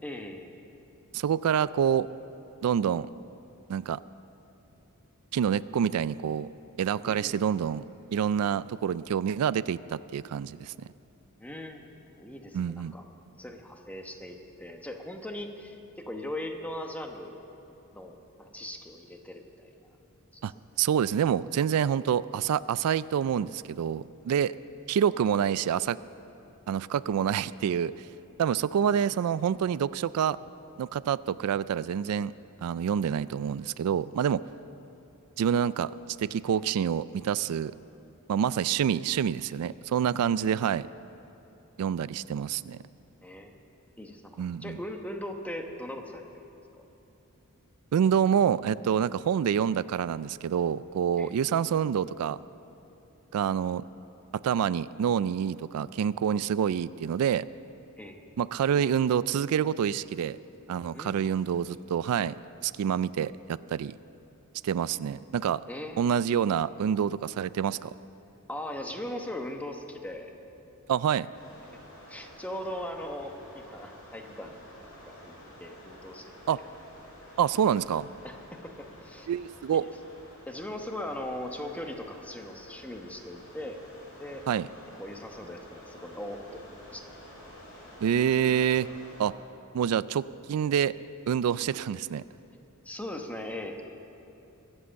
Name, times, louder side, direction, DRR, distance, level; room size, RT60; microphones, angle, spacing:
voice 1, 0.0-0.5 7.0-7.4 11.4-13.0 13.4-17.4 17.9-19.7 20.3-20.4 43.2-43.5 44.0-46.8 51.2-51.3 58.0-58.2 60.9-61.2 65.7-66.0 68.5-70.3 72.1-74.6 75.0-76.6 78.2-79.3 80.5-83.8 84.2-84.4 85.0-86.6 86.9-87.1 92.8-93.8, left 1 dB, 5° left, 3 dB, 1.0 m, -39 dB
voice 2, 1.1-2.1 2.6-3.1 3.7-4.0 5.3-6.5 6.8-7.8 8.1-10.7 12.5-12.9 20.4-20.5 20.8-24.5 24.9-26.0 26.7-27.9 28.4-30.4 30.8-32.3 32.6-34.4 35.4-35.9 36.2-37.7 38.3-40.8 41.8-42.8 44.4-44.8 47.9-52.4 53.3-53.8 54.4-57.5 58.4-60.4 60.7-62.4 62.6-64.0 64.6-65.6 66.0-67.9 70.9-71.3 76.5-76.6 77.4-78.1 79.3-79.8 84.5-84.7 88.0-88.9 89.2-89.3 89.7-90.9 91.3-92.2, right 8 dB, 90° right, 17 dB, 0.3 m, -27 dB
sound 1, 71.3-89.3, equal, 70° left, 4.4 m, -50 dB
22.5 x 7.7 x 7.0 m, 2.9 s
head